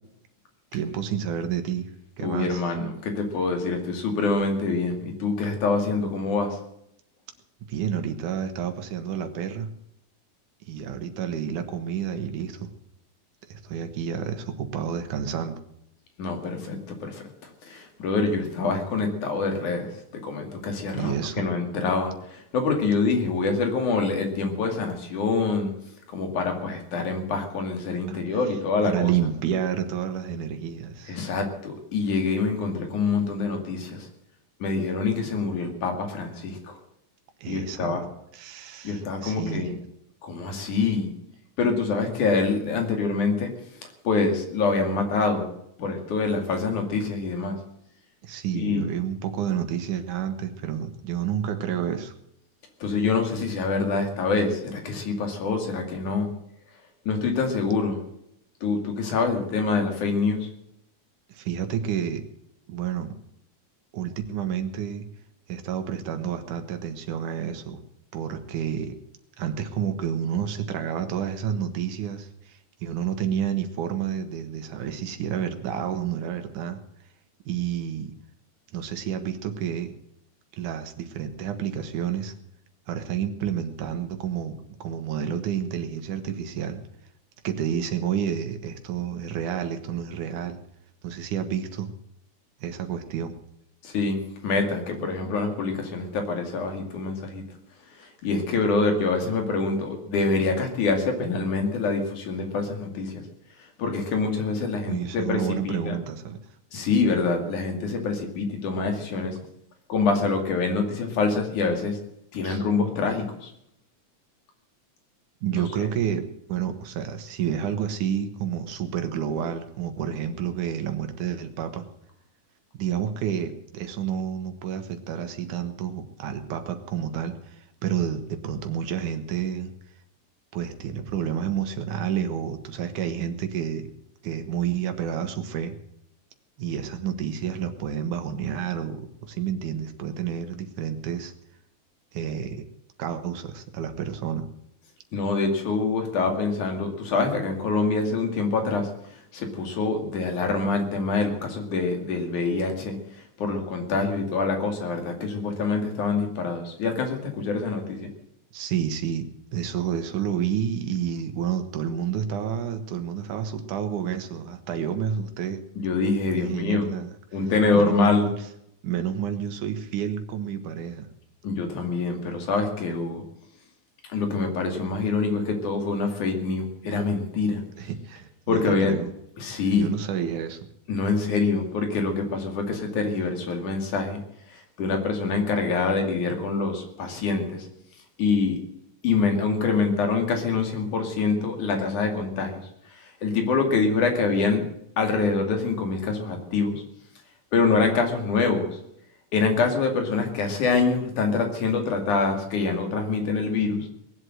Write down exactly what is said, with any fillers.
Tiempo sin saber de ti. ¿Qué Uy, más? hermano, ¿qué te puedo decir? Estoy supremamente bien. ¿Y tú qué has estado haciendo? ¿Cómo vas? Bien, ahorita estaba paseando a la perra y ahorita le di la comida y listo. Estoy aquí ya desocupado descansando. No, perfecto, perfecto. Brother, yo estaba desconectado de redes. Te comento que hacía Y rato que eso, no entraba. No, porque yo dije, voy a hacer como el, el tiempo de sanación, como para pues estar en paz con el ser interior y toda la para cosa. limpiar todas las energías. Exacto. Y llegué y me encontré con un montón de noticias. Me dijeron y que se murió el Papa Francisco. Y yo Esa, estaba, yo estaba como sí, que, ¿cómo así? Pero tú sabes que a él anteriormente, pues lo habían matado por esto de las falsas noticias y demás. sí, yo vi Y un poco de noticias ya antes, pero yo nunca creo eso. entonces yo no sé si sea verdad esta vez. ¿Será que sí pasó? ¿Será que no? No estoy tan seguro. ¿Tú, tú qué sabes del tema de la fake news? Fíjate que, bueno, últimamente he estado prestando bastante atención a eso, porque antes como que uno se tragaba todas esas noticias y uno no tenía ni forma de, de- de saber si sí era verdad o no era verdad. Y no sé si has visto que las diferentes aplicaciones ahora están implementando como, como modelos de inteligencia artificial que te dicen, oye, esto es real, esto no es real. No sé si has visto esa cuestión. Sí, Meta, que por ejemplo en las publicaciones te aparece abajito un mensajito. Y es que, brother, yo a veces me pregunto, ¿debería castigarse penalmente la difusión de falsas noticias? Porque es que muchas veces la Uy, gente eso se es una buena precipita. pregunta, ¿sabes? Sí, ¿verdad? La gente se precipita y toma decisiones con base a lo que ven noticias falsas y a veces tienen rumbos trágicos. No Yo sé. creo que, bueno, o sea, si ves algo así como súper global, como por ejemplo que la muerte del Papa, digamos que eso no, no puede afectar así tanto al Papa como tal, pero de, de pronto mucha gente pues tiene problemas emocionales o tú sabes que hay gente que, que es muy apegada a su fe y esas noticias las pueden bajonear o, o si me entiendes, puede tener diferentes eh, causas a las personas. No, de hecho estaba pensando, tú sabes que acá en Colombia hace un tiempo atrás se puso de alarma el tema de los casos de- del V I H por los contagios y toda la cosa, ¿verdad? Que supuestamente estaban disparados. ¿Y alcanzaste a escuchar esa noticia? Sí, sí, eso, eso lo vi y bueno, todo el mundo estaba, todo el mundo estaba asustado con eso, hasta yo me asusté. Yo dije, Dios Dije, mío, mierda, un tenedor menos mal, mal. menos mal yo soy fiel con mi pareja. Yo también, pero sabes que Hugo, lo que me pareció más irónico es que todo fue una fake news, era mentira. De Porque había, verdad, yo no sí, sabía eso. no en serio, porque lo que pasó fue que se tergiversó el mensaje de una persona encargada de lidiar con los pacientes y, y men- incrementaron casi en un cien por ciento la tasa de contagios. El tipo lo que dijo era que habían alrededor de cinco mil casos activos, pero no eran casos nuevos, eran casos de personas que hace años están tra- siendo tratadas, que ya no transmiten el virus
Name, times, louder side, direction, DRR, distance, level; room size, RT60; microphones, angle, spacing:
voice 1, 0.7-1.9 2.2-2.6 7.7-9.7 10.7-12.7 13.5-15.6 20.9-21.5 28.1-28.2 28.8-31.2 37.4-38.0 38.3-39.7 48.2-52.1 61.3-62.2 62.7-63.1 63.9-65.1 65.5-67.8 68.1-68.9 69.4-76.8 77.5-78.1 78.7-79.9 80.6-82.3 82.9-86.8 87.4-90.6 91.0-91.9 92.6-93.4 104.9-106.4 112.4-112.6 115.4-121.8 122.7-129.7 130.5-133.9 134.2-135.7 136.6-141.3 142.1-142.7 143.0-144.5 158.5-165.6 166.3-167.1 167.7-168.3 168.8-171.1 177.8-179.1 179.8-180.7, right 9 dB, 80° right, 8 dB, 2.8 m, -29 dB
voice 2, 2.2-6.6 16.2-17.2 17.7-19.9 20.2-25.7 26.1-29.1 31.1-34.1 34.6-36.7 37.5-38.0 38.8-39.7 40.2-41.1 41.6-43.5 44.0-45.5 45.8-47.6 48.5-48.8 52.8-56.3 57.1-58.0 58.6-60.5 93.8-97.4 98.0-103.2 103.8-106.0 106.7-109.4 109.9-112.0 112.3-113.5 115.5-115.6 145.1-148.9 149.3-153.0 153.4-158.1 165.8-166.9 167.3-168.3 171.4-173.2 174.1-177.6 178.5-178.9 179.4-179.9 180.9-184.2 184.8-187.6 188.2-188.6 189.0-192.6 193.2-194.7 195.0-196.8 197.5-198.7 199.3-203.9, left 4 dB, 75° left, 3 dB, 3.9 m, -25 dB
20.0 x 8.0 x 7.9 m, 0.75 s
omnidirectional pair, 3.5 m